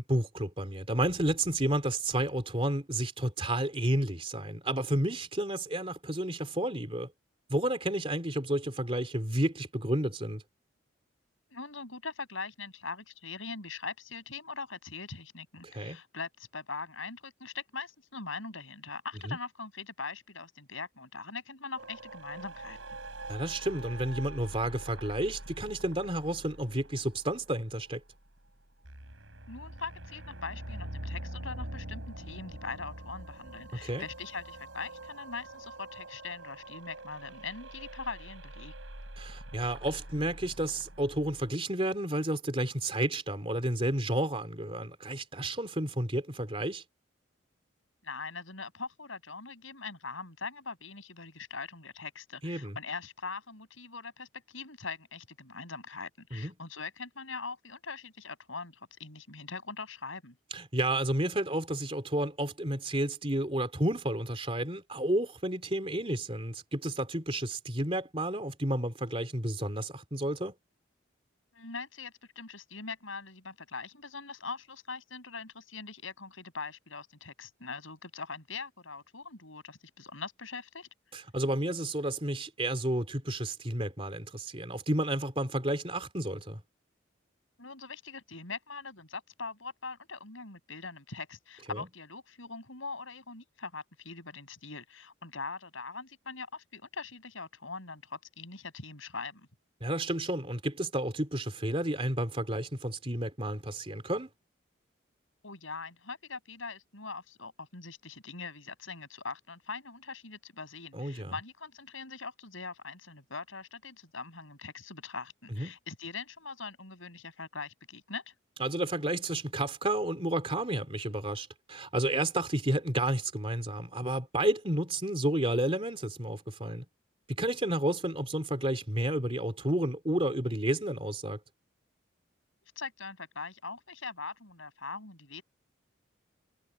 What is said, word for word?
Buchclub bei mir. Da meinte letztens jemand, dass zwei Autoren sich total ähnlich seien. Aber für mich klang das eher nach persönlicher Vorliebe. Woran erkenne ich eigentlich, ob solche Vergleiche wirklich begründet sind? Nun, so ein guter Vergleich nennt klare Kriterien wie Schreibstil, Themen oder auch Erzähltechniken. Okay. Bleibt es bei vagen Eindrücken, steckt meistens nur Meinung dahinter. Achte Mhm. dann auf konkrete Beispiele aus den Werken und daran erkennt man auch echte Gemeinsamkeiten. Ja, das stimmt. Und wenn jemand nur vage vergleicht, wie kann ich denn dann herausfinden, ob wirklich Substanz dahinter steckt? Nun frage gezielt nach Beispielen aus dem Text oder nach bestimmten Themen, die beide Autoren behandeln. Okay. Wer stichhaltig vergleicht, kann dann meistens sofort Textstellen oder Stilmerkmale nennen, die die Parallelen belegen. Ja, oft merke ich, dass Autoren verglichen werden, weil sie aus der gleichen Zeit stammen oder denselben Genre angehören. Reicht das schon für einen fundierten Vergleich? Nein, also eine Epoche oder Genre geben einen Rahmen, sagen aber wenig über die Gestaltung der Texte. Eben. Und erst Sprache, Motive oder Perspektiven zeigen echte Gemeinsamkeiten. Mhm. Und so erkennt man ja auch, wie unterschiedlich Autoren trotz ähnlichem Hintergrund auch schreiben. Ja, also mir fällt auf, dass sich Autoren oft im Erzählstil oder Tonfall unterscheiden, auch wenn die Themen ähnlich sind. Gibt es da typische Stilmerkmale, auf die man beim Vergleichen besonders achten sollte? Meinst du jetzt bestimmte Stilmerkmale, die beim Vergleichen besonders aufschlussreich sind oder interessieren dich eher konkrete Beispiele aus den Texten? Also gibt es auch ein Werk oder Autorenduo, das dich besonders beschäftigt? Also bei mir ist es so, dass mich eher so typische Stilmerkmale interessieren, auf die man einfach beim Vergleichen achten sollte. Nun, so wichtige Stilmerkmale sind Satzbau, Wortwahl und der Umgang mit Bildern im Text. Aber Okay. auch Dialogführung, Humor oder Ironie verraten viel über den Stil. Und gerade daran sieht man ja oft, wie unterschiedliche Autoren dann trotz ähnlicher Themen schreiben. Ja, das stimmt schon. Und gibt es da auch typische Fehler, die einem beim Vergleichen von Stilmerkmalen passieren können? Oh ja, ein häufiger Fehler ist nur auf so offensichtliche Dinge wie Satzlänge zu achten und feine Unterschiede zu übersehen. Oh ja. Manche konzentrieren sich auch zu sehr auf einzelne Wörter, statt den Zusammenhang im Text zu betrachten. Mhm. Ist dir denn schon mal so ein ungewöhnlicher Vergleich begegnet? Also der Vergleich zwischen Kafka und Murakami hat mich überrascht. Also erst dachte ich, die hätten gar nichts gemeinsam, aber beide nutzen surreale Elemente, ist mir aufgefallen. Wie kann ich denn herausfinden, ob so ein Vergleich mehr über die Autoren oder über die Lesenden aussagt? Oft zeigt so ein Vergleich auch, welche Erwartungen und Erfahrungen die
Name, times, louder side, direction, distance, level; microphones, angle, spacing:
voice 1, 0.0-7.1 7.5-10.4 15.7-16.0 19.2-19.4 23.3-28.0 33.8-34.1 39.2-46.8 52.4-52.7 56.3-56.5 60.5-70.5 81.1-86.6 91.8-91.9 99.8-104.3 110.9-111.3 115.5-115.7 118.6-126.8 127.3-131.4, right 1 dB, 30° right, 3.3 m, -31 dB
voice 2, 11.5-22.8 29.5-38.7 48.0-60.4 71.5-80.9 87.6-99.5 105.4-118.3 132.8-135.4, left 4 dB, 85° left, 7.2 m, -42 dB
sound 1, 21.8-28.5 28.8-41.5, right 1 dB, 75° right, 6.3 m, -44 dB
head